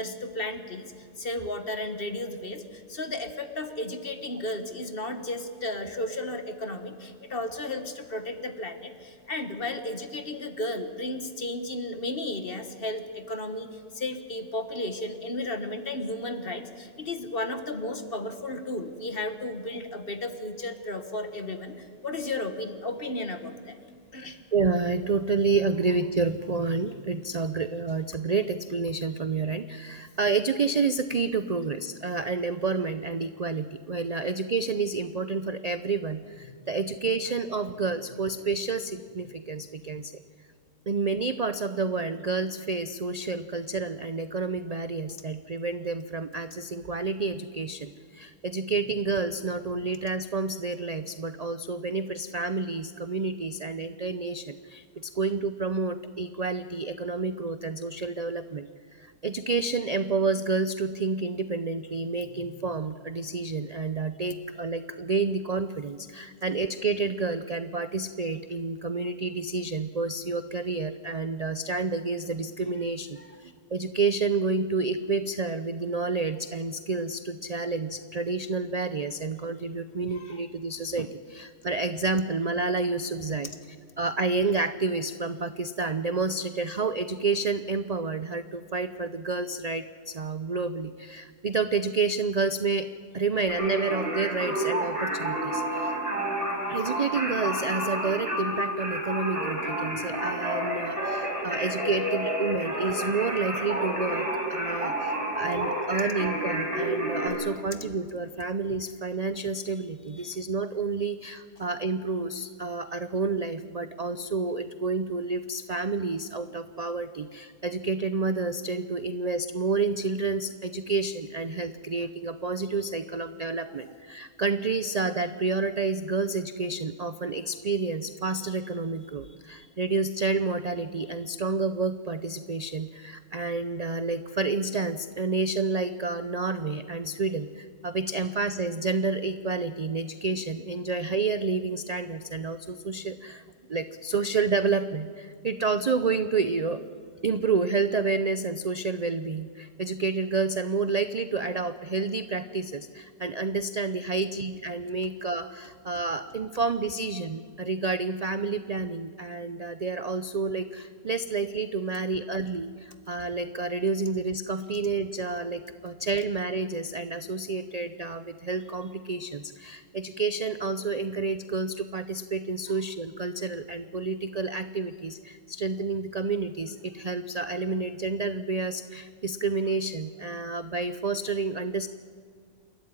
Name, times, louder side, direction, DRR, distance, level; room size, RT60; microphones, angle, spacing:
voice 1, 0.0-23.8 24.1-24.4 36.5-36.6 73.2-73.3 80.1-80.4 110.2-110.3 129.6-129.7, left 2 dB, 40° left, 8 dB, 1.6 m, -34 dB
voice 2, 24.5-40.1 40.9-83.5 84.0-92.9 93.1-95.9 96.7-143.4 143.7-146.8 147.2-181.9, right 4 dB, 55° right, 11 dB, 0.4 m, -29 dB
Singing, 93.5-107.3, right 1 dB, 20° right, 5.9 m, -30 dB
28.0 x 13.5 x 9.7 m, 2.1 s
omnidirectional pair, 1.6 m